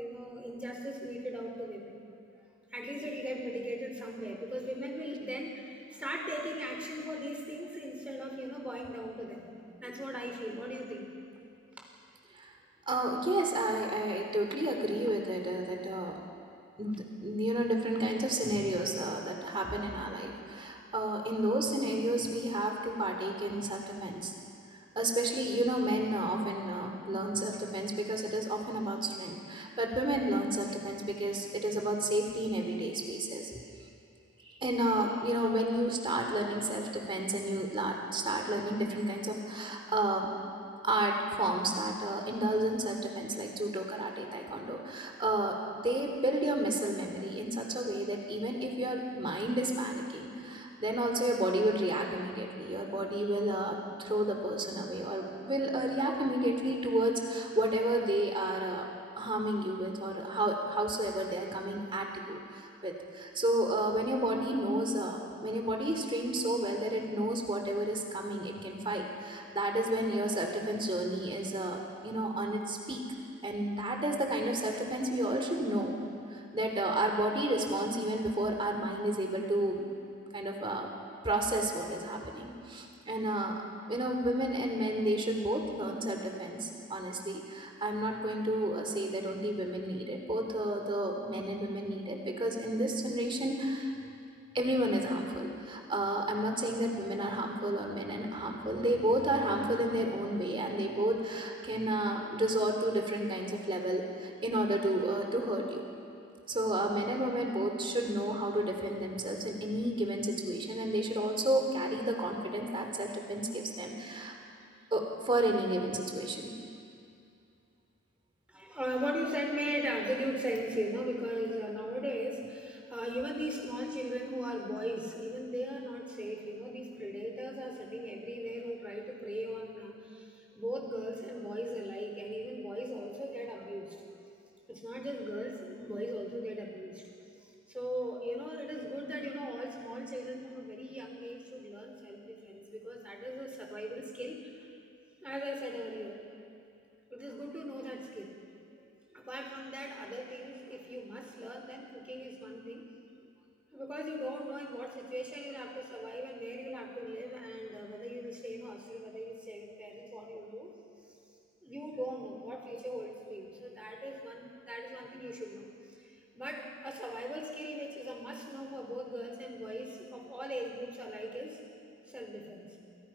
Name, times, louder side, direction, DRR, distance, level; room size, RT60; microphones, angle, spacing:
voice 1, 0.0-2.0 2.7-9.5 9.8-11.1 11.8-11.9 118.5-134.0 134.7-137.0 137.7-144.7 145.2-146.2 147.1-148.3 149.1-152.8 153.7-160.7 161.6-165.7 166.3-171.6 172.1-172.7, equal, 5° right, 1 dB, 3.9 m, -39 dB
voice 2, 12.9-16.2 16.8-24.3 24.9-33.6 34.4-40.3 40.8-45.6 45.8-58.8 59.2-73.0 73.4-75.9 76.3-79.8 80.3-80.9 81.2-83.5 83.9-93.9 94.5-105.8 106.5-114.3 114.9-116.5, right 1 dB, 30° right, 3 dB, 3.4 m, -32 dB
28.5 x 27.5 x 5.9 m, 2.5 s
head